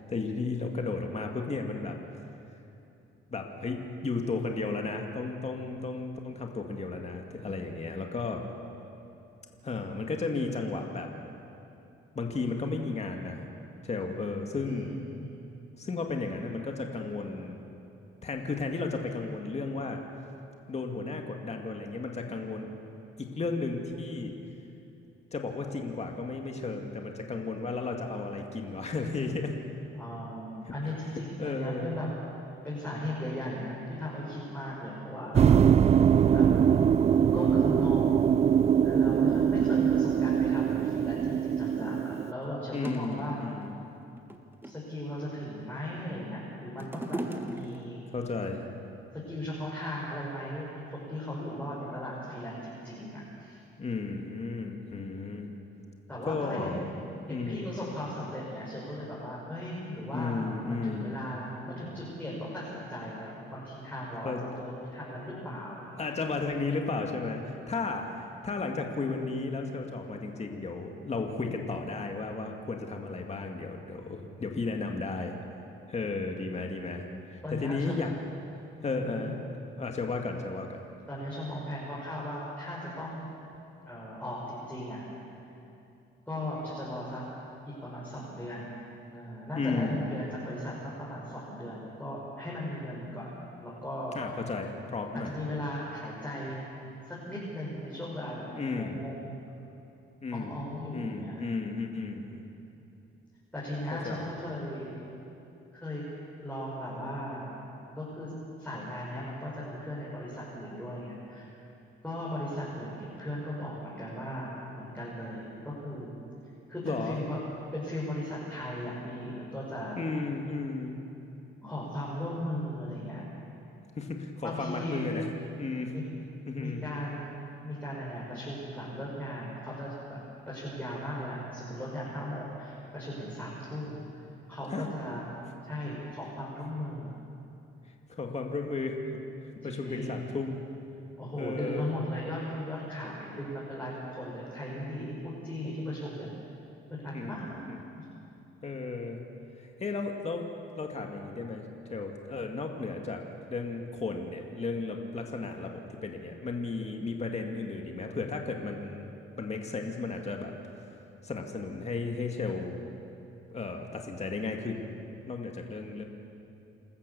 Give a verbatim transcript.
แต่อยู่ดีเรากระโดดออกมาปุ๊บเนี่ยมันแบบแบบเฮ้ยอยู่ตัวคนเดียวแล้วนะต้องต้องต้องต้องทำตัวคนเดียวแล้วนะอะไรอย่างเงี้ยแล้วก็เออมันก็จะมีจังหวะแบบบางทีมันก็ไม่มีงานนะเชลเออซึ่งซึ่งพอเป็นอย่างนั้นมันก็จะกังวลแทนคือแทนที่เราจะไปกังวลเรื่องว่าโดนหัวหน้ากดดันโดนอะไรเงี้ยมันจะกังวลอีกเรื่องนึงที่จะบอกว่าจริงกว่าก็ไม่ไม่เชิงแต่มันจะกังวลว่าแล้วเราจะเอาอะไรกินวะอะไรเงี้ยอ๋ออันนี้จริงๆเออเป็นแบบเป็นสาเหตุใหญ่ๆนะที่ทำให้คิดมากเลยเพราะว่าก็คือมองเราไม่เคยมีประสบการณ์ไปทำอะไรและจริงๆจังๆแล้วเราจะมองว่าสกิลเราจะถึงไหมอะไรเงี้ยหรือมันต้องแบบมีเข้าใจสกิลเฉพาะทางอะไรไหมคนที่เขาอยู่รอดในตลาดไทยแลนด์จริงๆอ่ะอืมอืมอืมแต่ว่าเห็นพี่ประสบความสำเร็จเนี่ยเชฟก็เลยแบบว่าเฮ้ยหรือว่ามันถึงเวลามันถึงจุดเปลี่ยนต้องตัดสินใจบางทีทางเราจะเจอทางนั้นหรือเปล่าอาจจะมาทางนี้หรือเปล่าใช่ไหมถ้าถ้าหลังจากคุยวันนี้แล้วเชลจะออกมาจริงๆเดี๋ยวเราคุยกันต่อได้ว่าว่าควรจะทำอะไรบ้างเดี๋ยวเดี๋ยวเดี๋ยวพี่แนะนำได้เออดีไหมดีไหมแต่ทีนี้อยากเออเออเชลว่าก่อนเชลว่าก่อนตอนนี้เชลมองแผนคร่าวๆว่าถ้าจะต้องออกจริงๆอ่ะก็จะจะรอสักอีกประมาณสองเดือนน่าจะได้เดือนจากบริษัทสักประมาณสองเดือนก็ให้มันมีเงินก่อนแล้วก็เข้าใจพร้อมอาจจะมีเวลาหายใจสักนิดนึงในช่วงเวลาอืมอืมอืมอืมอืมอืมแต่ทีนี้ฉันก็เคยเคยลองแบบว่าก็คือสายงานนี้มันก็จะมีเพื่อนในบริษัทอื่นด้วยเนี่ยก็บริษัทอื่นเห็นเพื่อนก็บอกเหมือนกันว่าเหมือนกันเลยก็คือคือเป็นฟิลเป็นฟิลบริษัทไทยอย่างนี้ก็จะขอความร่วมมืออะไรเงี้ยขอความร่วมมือนะมีการมีการอะไรประชุมหลังเลิกงานเขาจะประชุมยาวมากเลยสมมติเลิกงานห้าโมงประชุมถึงสามทุ่มเขาก็จะใช่ขอความร่วมมือขอความร่วมมือประชุมถึงสามทุ่มโอ้โหเดินมาหมดเลยยอดยอดขายดึงมาเป็นรายบุคคลเลยใครไม่ดีพูดจี้ที่ประชุมเลยเป็นอันมากเออเฮ้เราเราเราถามอย่างนี้ได้ไหมเทลเออนอกเหนือจากเรื่องคนเนี่ยเรื่องลักษณะระบบที่เป็นอย่างเงี้ยมันมีมีประเด็นอื่นๆอีกไหมเผื่อถ้าเกิดมันมัน make sense มันอาจจะแบบสนับสนุนให้ให้เชลเอ่อตัดสินใจได้ง่ายขึ้นนอกเหนือจากเรื่องเรื่อง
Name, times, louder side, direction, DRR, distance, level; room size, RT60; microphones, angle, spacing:
voice 1, 0.0-1.9 3.3-8.4 9.6-11.1 12.1-13.5 13.8-14.9 15.8-17.6 18.2-20.0 20.7-22.7 23.2-24.4 25.3-29.6 31.4-31.9 42.7-43.8 48.1-48.6 53.8-55.5 56.3-56.8 57.3-57.8 60.1-61.1 64.2-64.4 66.0-75.3 75.9-78.1 78.8-79.4 79.8-80.8 89.6-90.0 94.1-95.3 98.5-99.0 100.2-100.6 100.9-102.4 104.0-104.2 116.8-117.2 120.0-121.0 124.0-125.3 125.6-125.9 126.5-126.9 134.7-134.9 138.1-139.0 139.6-140.6 141.4-141.9 147.1-147.8 148.6-149.2 149.8-150.5 150.8-151.6 151.9-153.2 153.5-159.1 159.4-160.5 161.2-162.8 163.5-164.8 165.3-166.0, left 3 dB, 35° left, 3 dB, 2.3 m, -34 dB
voice 2, 14.5-15.3 30.0-32.1 32.6-35.5 35.8-36.0 36.3-36.5 37.3-38.4 38.8-43.4 44.6-47.2 47.5-48.0 49.3-53.6 56.1-56.9 57.3-66.1 77.4-78.0 79.0-79.3 81.1-83.3 83.9-85.0 86.3-87.2 87.6-88.7 89.1-93.3 93.6-94.2 95.2-96.6 97.1-98.5 98.7-99.4 100.3-101.4 103.5-105.0 105.7-106.0 106.4-107.6 107.9-108.3 108.6-111.5 112.0-116.2 116.7-117.4 117.7-120.0 121.6-123.2 124.4-125.1 125.9-126.1 126.5-130.2 130.5-135.2 135.6-137.2 139.6-140.2 141.2-146.3 146.9-148.0, left 1 dB, 10° left, -7 dB, 5.9 m, -37 dB
sound 1, 35.3-42.3, right 8 dB, 35° right, 0.4 m, -23 dB
sound 2, 41.6-41.7 42.4-42.5 42.8-43.7 44.2-44.9 45.6-46.2 46.5-48.1 48.9-49.0, right 1 dB, 10° right, 1.7 m, -38 dB
27.5 x 14.0 x 7.0 m, 2.8 s
cardioid pair, 90°, 20 cm